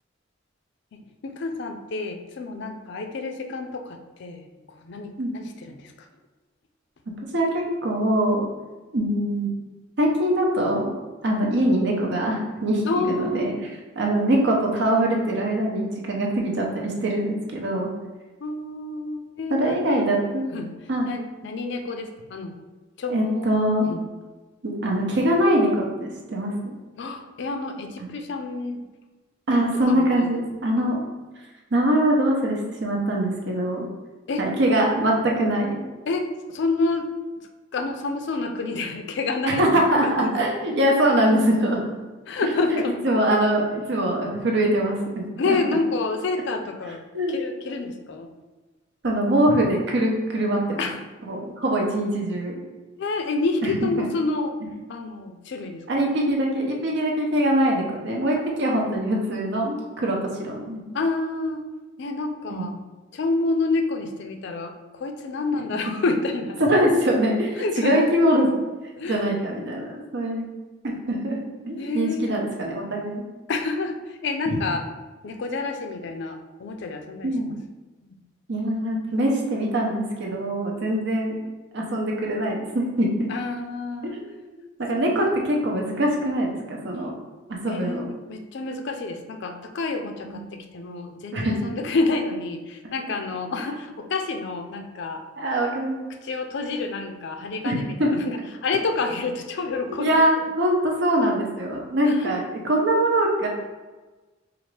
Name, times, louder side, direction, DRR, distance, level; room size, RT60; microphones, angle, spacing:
voice 1, 0.9-5.9 12.8-13.5 14.3-14.5 18.4-19.9 20.5-20.7 21.0-22.6 23.0-24.0 27.0-28.8 29.5-30.4 34.3-34.4 36.1-37.1 37.7-40.3 42.3-43.0 45.4-47.0 47.3-48.3 50.8-51.0 53.0-54.6 54.9-55.8 60.9-61.6 62.0-62.7 63.1-66.6 67.6-68.1 69.0-69.3 71.7-72.3 73.5-74.8 75.2-77.5 78.0-78.1 83.3-84.2 85.0-85.1 87.7-95.2 96.2-100.1 101.7-101.8 102.1-102.3, left 3 dB, 65° left, 5 dB, 0.4 m, -29 dB
voice 2, 7.3-8.4 8.9-9.5 10.0-10.9 11.2-13.5 14.0-17.9 19.5-20.5 20.9-21.1 23.1-23.9 24.6-26.8 29.5-31.0 31.7-33.9 34.4-35.7 39.4-41.8 42.7-45.6 47.1-47.3 49.0-50.8 51.2-52.6 53.6-54.1 55.9-60.8 62.5-62.7 66.6-68.5 69.1-70.5 70.8-73.2 74.5-74.6 77.2-77.5 78.5-81.4 81.7-83.3 84.0-87.1 87.6-88.1 90.2-90.4 91.3-91.7 95.4-96.0 97.6-98.1 100.0-103.5, right 1 dB, 65° right, 0 dB, 0.7 m, -23 dB
4.2 x 2.5 x 3.2 m, 1.2 s
head